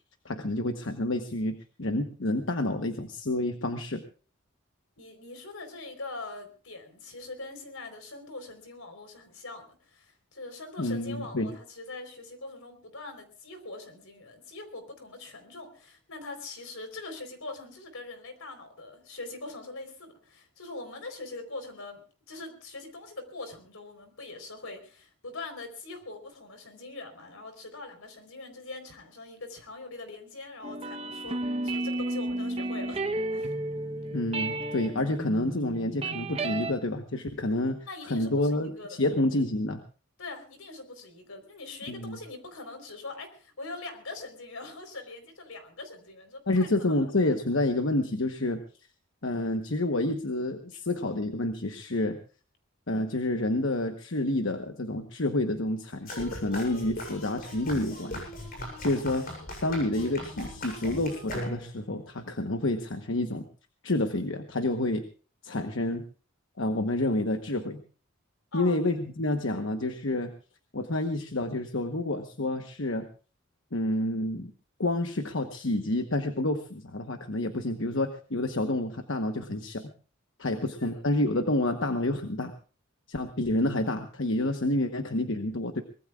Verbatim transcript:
它可能就会产生类似于人人大脑的一种思维方式。你你说的这一个点，其实跟现在的深度神经网络是很像的。这个深度神经嗯，网络，它对，其实在学习过程中不断的激活神经元，激活不同的权重。那它其实这个学习过程就是跟人类大脑的学习过程是类似的，就是我们的学习的过程的，就是学习东西的过程中，我们不也是会不断的激活不同的神经元嘛？然后直到两个神经元之间产生一个强有力的连接，然后才能说，这这个东西我们真的学会了。嗯，对，而且可能这种连接可能不止一个，对吧？就是可能那一定是不很多止一个的。协同进行的。对啊，一定是不止一个。那你学一个东西，嗯。你不可能只说，哎，我有两个神经元，我是连接着两个神经元，这不但是这太可能了。种这也存在一个问题，就是，嗯、其实我一直思考的一个问题是，呃，就是人的智力的这种智慧的这种产生，可能与复杂程度有关。就是说，当你的一个体系足够复杂的时候，它可能会产生一种质的飞跃，它就会产生，呃，我们认为的智慧。因为为什么这么样讲呢？就是我突然意识到，就是说，如果说是，嗯，光是靠体积，但是不够复杂的话，可能也不行。比如说，有的小动物它大脑就很小，它也不聪，但是有的动物呢大脑又很大，像比人的还大，它也就是说神经元肯定比人多，对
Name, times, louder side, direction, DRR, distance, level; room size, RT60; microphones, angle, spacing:
voice 1, 0.2-4.0 10.8-11.5 34.1-37.8 38.0-39.8 41.9-42.2 46.5-48.6 49.2-52.2 52.9-58.2 58.8-59.3 59.6-63.5 63.8-65.0 65.4-66.0 66.6-67.8 68.5-70.3 70.7-73.1 73.7-74.5 74.8-79.9 80.4-82.5 83.1-85.8, left 1 dB, 70° left, 6 dB, 1.1 m, -29 dB
voice 2, 5.0-22.0 22.3-33.0 33.3-33.5 37.9-39.0 40.2-47.1 68.5-69.0 69.5-69.7 80.5-81.0, left 3 dB, 85° left, 7 dB, 4.1 m, -42 dB
sound 1, 30.6-36.7, right 2 dB, 30° right, 1.0 m, -32 dB
sound 2, 56.1-61.9, left 1 dB, 45° left, 7.5 m, -39 dB
23.5 x 20.0 x 2.4 m, 0.38 s
head